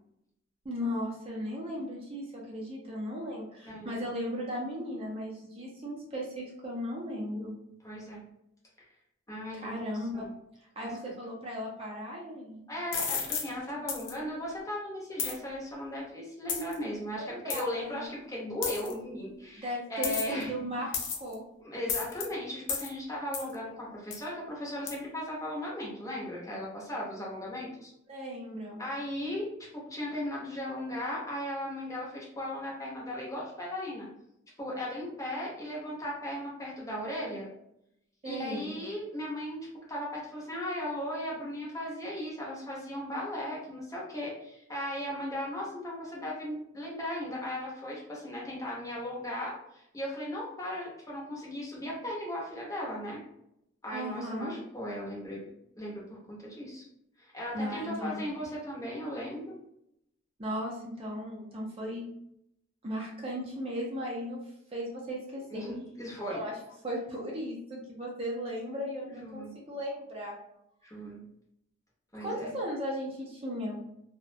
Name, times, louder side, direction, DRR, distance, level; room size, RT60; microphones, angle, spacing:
voice 1, 0.6-7.6 9.5-10.3 10.8-12.7 17.2-18.1 19.6-20.9 21.2-21.4 28.1-28.8 38.2-38.7 53.9-54.5 57.5-58.2 60.4-62.1 62.8-64.4 64.7-65.6 66.3-66.6 66.8-70.4 72.2-73.8, equal, 30° right, -3 dB, 0.5 m, -36 dB
voice 2, 3.6-4.1 7.8-8.2 9.3-9.8 10.1-10.3 10.8-11.1 12.7-20.5 21.6-27.9 28.8-34.1 34.6-37.5 38.2-53.2 53.8-55.5 55.8-56.8 57.2-59.6 65.5-66.4 69.1-69.5 70.8-71.3 72.1-72.5, left 1 dB, 15° left, -4 dB, 0.6 m, -37 dB
sound 1, 12.9-13.5 13.9-14.1 15.2-15.4 16.5-16.7 17.5-17.6 18.6-18.9 20.0-20.4 20.9-21.3 21.9-22.3 22.7-22.9 23.3-23.5 24.1-24.2 24.9-25.0, left 6 dB, 65° left, 0.4 m, -32 dB
2.3 x 2.1 x 2.6 m, 0.78 s
head